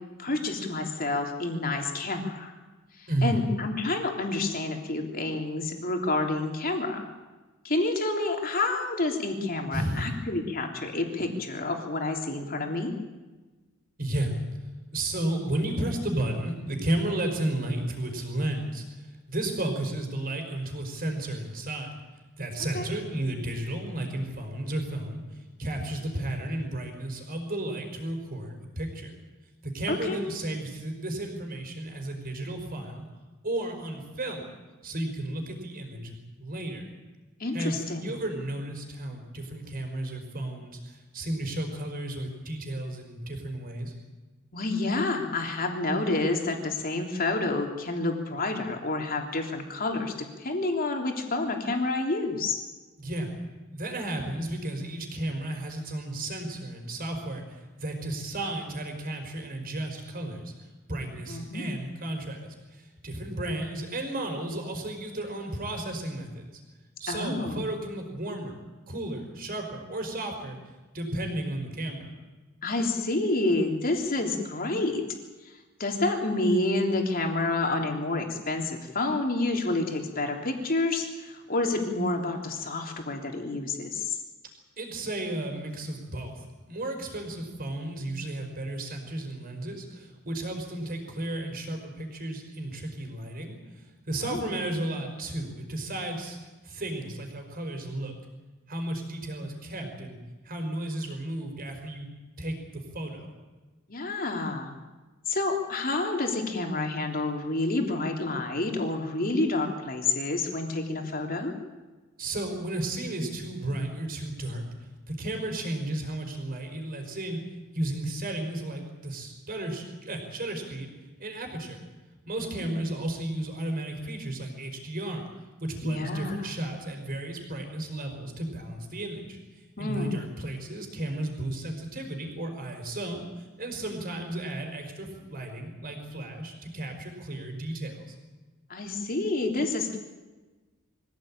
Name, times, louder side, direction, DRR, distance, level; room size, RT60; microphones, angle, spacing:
voice 1, 0.2-2.5 3.0-7.0 7.6-12.9 22.7-22.9 29.9-30.2 37.4-38.1 44.5-52.6 61.3-61.6 67.1-67.7 72.6-75.0 75.8-84.2 94.2-94.5 103.9-104.8 105.3-111.5 122.4-122.6 125.8-126.5 129.8-130.2 138.7-140.0, left 2 dB, 40° left, 2 dB, 3.4 m, -29 dB
voice 2, 3.1-3.4 9.7-10.1 14.0-14.4 14.9-19.0 19.3-21.9 22.4-25.2 25.6-29.1 29.6-33.1 33.4-34.4 34.8-36.9 37.5-43.9 53.0-53.3 53.7-60.5 60.9-66.5 67.0-68.5 68.9-70.6 70.9-72.1 84.8-93.6 94.1-96.4 96.6-98.2 98.7-100.2 100.4-102.1 102.4-103.3 112.2-114.6 115.1-117.4 117.7-120.9 121.2-121.8 122.3-125.3 125.6-138.1, right 1 dB, 40° right, 4 dB, 5.0 m, -33 dB
23.5 x 16.5 x 8.9 m, 1.2 s
head